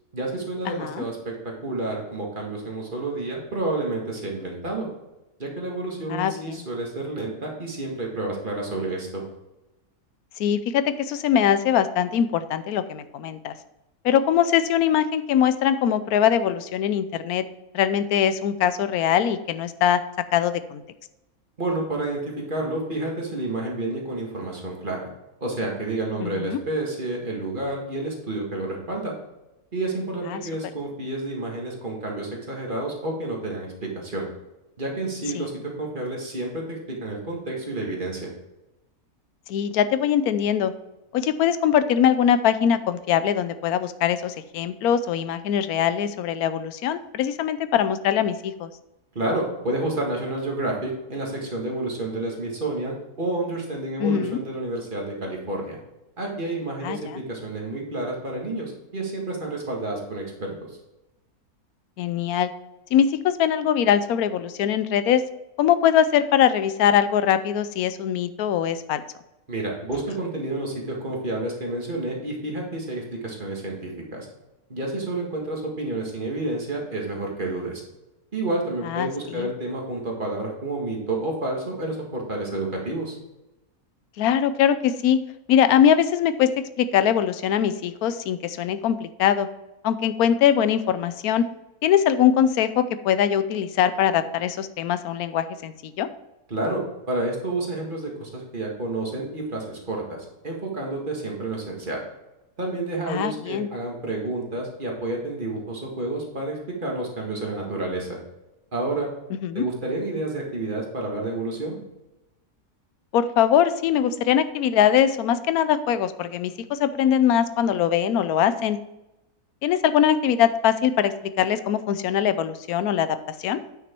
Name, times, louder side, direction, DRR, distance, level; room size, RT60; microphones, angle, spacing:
voice 1, 0.1-1.3 1.6-4.9 5.4-9.2 21.6-25.1 25.4-29.1 29.7-34.3 34.8-38.3 49.2-55.8 56.2-60.5 69.5-74.3 74.7-77.8 78.3-83.2 96.5-96.8 97.1-102.0 102.6-108.2 108.7-109.1 109.5-111.8, right 2 dB, 35° right, -1 dB, 1.9 m, -29 dB
voice 2, 0.7-1.0 6.1-6.6 10.4-13.5 14.0-17.4 17.7-20.0 20.3-20.8 26.2-26.6 30.3-30.4 35.3-35.5 39.5-40.7 41.1-48.7 54.0-54.4 56.8-57.2 62.0-62.5 62.9-65.2 65.6-69.0 78.9-79.5 84.2-85.2 85.5-86.5 86.8-89.5 89.8-91.5 91.8-96.1 103.1-103.7 109.4-109.6 113.1-118.8 119.6-123.6, left 9 dB, 80° left, 12 dB, 1.1 m, -22 dB
9.1 x 6.1 x 4.4 m, 0.96 s
omnidirectional pair, 1.6 m